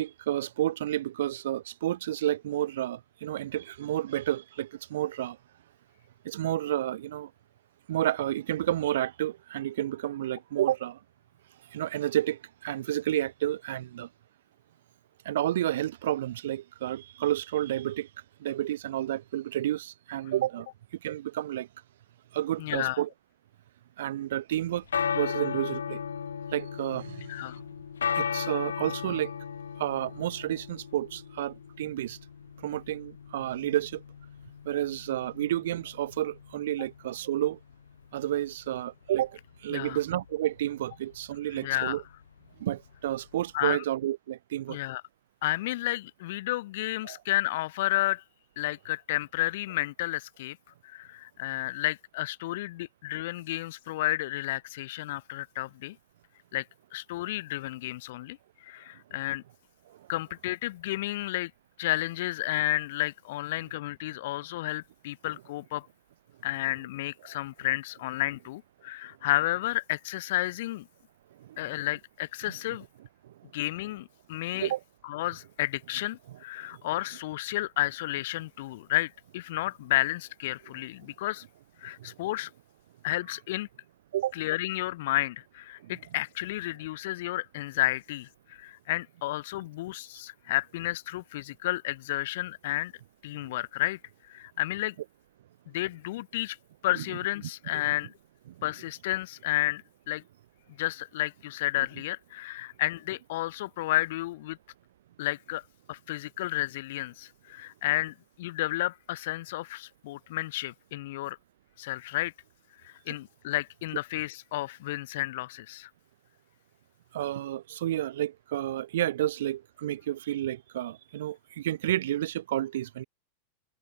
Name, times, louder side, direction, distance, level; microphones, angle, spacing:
voice 1, 0.0-5.4 6.2-7.3 7.9-11.0 11.7-14.1 15.3-18.1 18.4-20.7 21.0-21.7 22.3-23.1 24.0-24.8 25.1-26.0 26.5-27.5 28.2-29.3 29.8-32.2 32.6-34.0 34.7-37.6 38.1-42.0 42.6-44.8 47.0-47.2 59.9-60.0 71.4-71.9 72.5-72.6 73.2-73.3 74.5-74.8 76.7-76.8 82.0-82.1 84.1-84.3 85.8-85.9 97.0-97.1 97.7-97.8 98.6-98.7 113.1-113.2 117.1-123.0, right 13 dB, 60° right, 2.0 m, -30 dB
voice 2, 22.6-23.0 27.3-27.6 39.7-40.0 41.5-42.0 43.5-43.8 44.7-45.0 45.4-48.2 48.6-50.6 50.8-56.0 56.5-56.6 56.9-59.4 60.1-61.5 61.8-65.9 66.4-70.9 71.6-72.8 73.5-74.7 75.0-81.4 81.8-82.5 83.0-83.7 84.3-92.9 93.2-94.0 94.3-94.9 95.7-96.6 96.8-98.1 98.6-100.2 100.8-104.6 105.2-105.6 105.9-111.4 111.8-112.3 112.8-115.9, left 17 dB, 55° left, 2.8 m, -31 dB
Albert Clock Bell, 24.5-43.6, left 7 dB, 70° left, 3.9 m, -37 dB
figure-of-eight pair, 90°, 0 cm